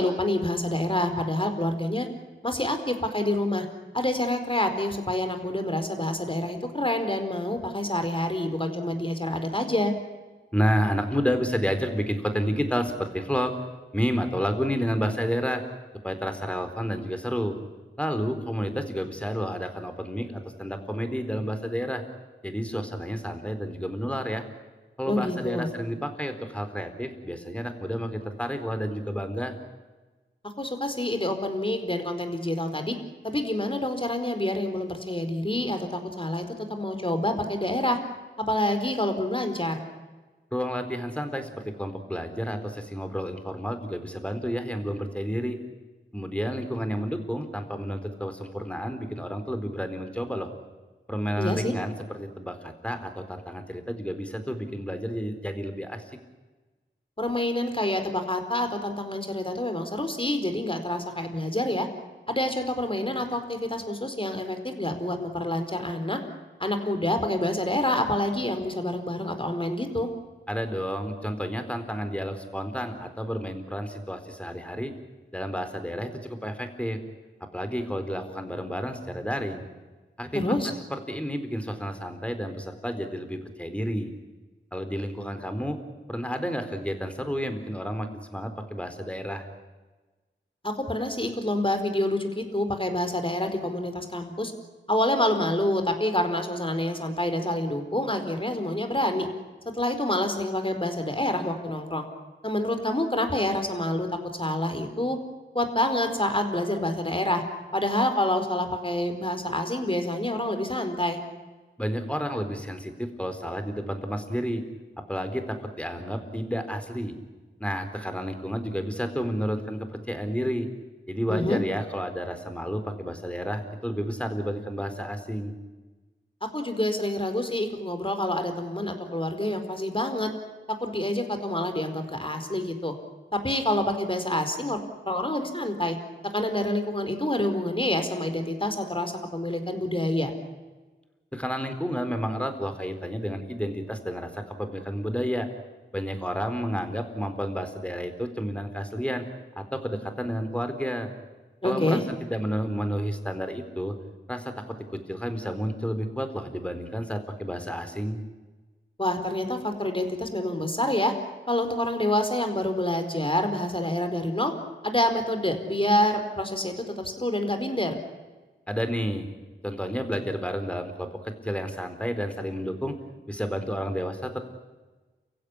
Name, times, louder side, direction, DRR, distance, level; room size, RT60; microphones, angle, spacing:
voice 1, 0.0-2.1 2.4-3.7 3.9-9.9 25.1-25.7 30.6-33.0 33.2-36.4 36.7-38.0 38.4-39.8 51.4-51.7 57.2-61.9 62.3-66.2 66.6-70.1 80.3-80.7 90.6-94.5 94.9-99.3 99.7-102.1 102.4-104.1 104.4-105.2 105.5-107.4 107.7-111.2 121.3-121.6 126.5-130.3 130.8-132.9 133.3-136.0 136.3-140.3 151.6-152.0 159.0-161.1 161.5-164.5 164.8-168.0, left 1 dB, 25° left, 7 dB, 4.5 m, -27 dB
voice 2, 10.5-13.5 13.9-15.6 16.0-17.6 18.0-22.0 22.4-24.4 25.0-29.5 40.5-45.6 46.1-50.5 51.1-56.0 70.5-74.9 75.3-77.0 77.5-79.6 80.2-80.4 80.9-84.1 84.7-85.8 86.1-89.5 111.8-114.6 115.1-117.1 117.6-120.7 121.1-125.5 141.3-145.5 145.9-149.2 149.6-151.1 151.6-153.9 154.3-154.5 154.9-158.2 168.7-169.3 169.6-171.1 171.4-173.0 173.3-174.4, equal, 5° left, 7 dB, 4.2 m, -30 dB
30.0 x 16.0 x 9.9 m, 1.2 s
wide cardioid pair, 45°, 20 cm